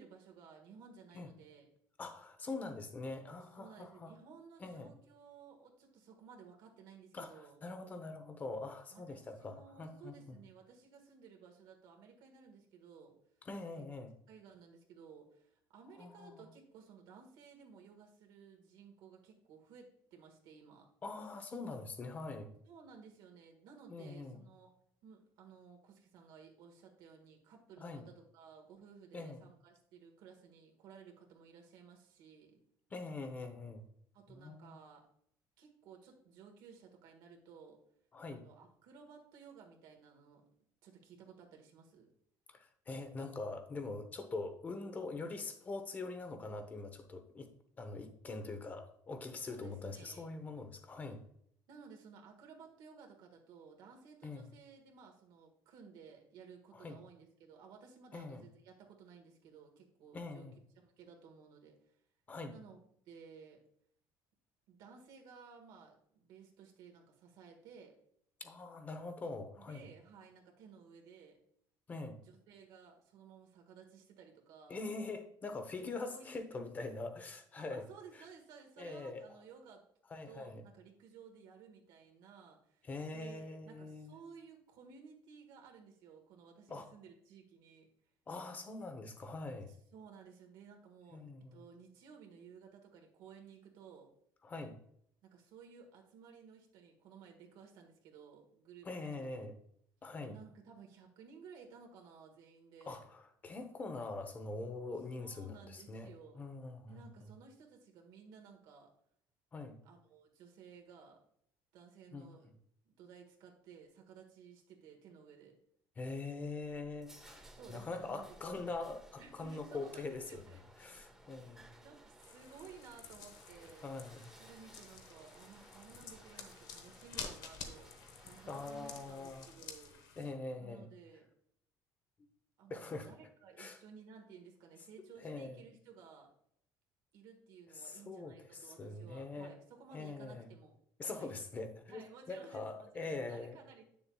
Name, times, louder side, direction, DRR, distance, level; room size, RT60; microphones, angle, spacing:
voice 1, 0.0-1.7 3.6-7.6 8.9-13.2 13.6-13.9 14.3-20.9 22.7-24.7 25.0-32.6 34.1-35.1 35.6-37.8 38.3-40.4 40.8-42.1 49.4-50.3 51.7-60.5 60.7-62.0 62.5-62.8 63.0-63.6 64.7-68.0 69.6-71.4 72.2-74.8 75.8-76.6 77.6-79.8 80.2-87.9 89.7-94.1 95.2-99.3 100.3-103.0 105.2-106.5 106.9-108.9 109.8-111.2 111.7-112.6 112.8-115.5 117.5-118.3 119.2-120.6 121.0-121.1 121.3-123.9 124.4-130.0 130.6-131.3 132.6-136.3 137.1-140.8 141.1-141.3 141.9-143.8, right 6 dB, 70° right, 2 dB, 1.5 m, -57 dB
voice 2, 2.0-4.1 4.6-4.9 7.1-10.1 13.5-14.1 16.0-16.5 21.0-22.5 23.9-24.4 27.8-28.0 29.1-29.4 32.9-33.8 34.3-34.8 38.1-38.4 42.5-47.5 47.8-51.2 54.2-54.5 56.7-57.0 58.1-58.4 60.1-60.5 62.3-62.6 68.4-69.9 71.9-72.2 74.7-77.9 78.8-79.2 80.1-80.6 82.8-84.2 86.7-86.9 88.3-89.7 91.1-91.6 94.4-94.8 98.8-99.5 100.0-100.4 102.9-106.1 106.3-107.0 109.5-109.8 112.1-112.3 116.0-117.4 117.7-120.4 120.8-121.7 123.8-124.3 128.5-129.5 130.2-130.9 132.7-133.1 133.6-133.8 135.2-135.6 137.8-139.5 139.9-140.5 141.0-143.6, left 3 dB, 20° left, 8 dB, 0.8 m, -43 dB
sound 1, 116.8-129.9, right 1 dB, 5° right, 1.0 m, -60 dB
sound 2, 122.2-130.3, left 6 dB, 55° left, 1.1 m, -51 dB
8.8 x 6.9 x 2.3 m, 0.68 s
cardioid pair, 165°, 8 cm